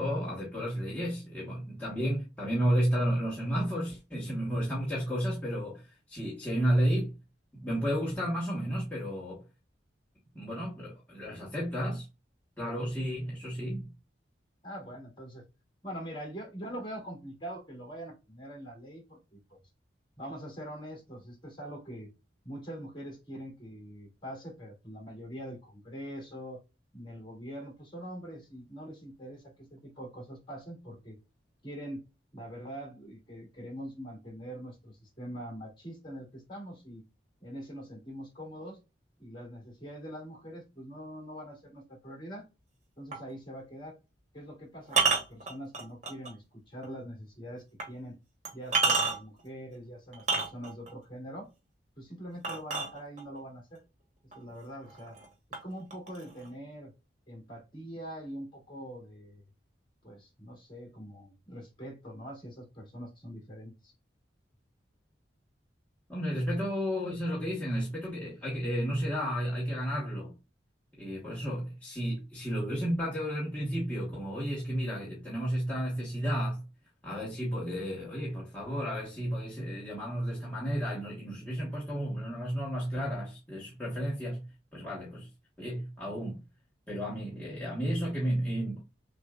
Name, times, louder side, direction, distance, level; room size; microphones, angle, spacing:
voice 1, 0.0-7.1 7.5-9.4 10.3-12.0 12.6-13.8 66.1-70.3 71.0-76.6 77.0-84.4 84.7-85.3 85.6-86.4 86.9-88.8, equal, 10° left, 1.2 m, -32 dB
voice 2, 14.6-15.5 15.8-19.6 20.2-22.1 22.4-26.6 26.9-31.2 31.6-32.0 32.3-37.0 37.4-38.8 39.2-42.5 43.0-44.0 44.3-48.2 48.5-51.5 52.0-53.8 54.3-55.2 55.6-56.9 57.3-59.4 60.0-63.9, equal, 25° left, 2.1 m, -43 dB
sound 1, 43.1-43.3 44.9-46.3 46.8-46.9 47.8-47.9 48.5-49.4 50.1-50.9 52.4-53.4 54.3-54.4 54.8-55.3 55.5-56.5, right 4 dB, 40° right, 1.1 m, -29 dB
6.4 x 2.2 x 2.3 m
head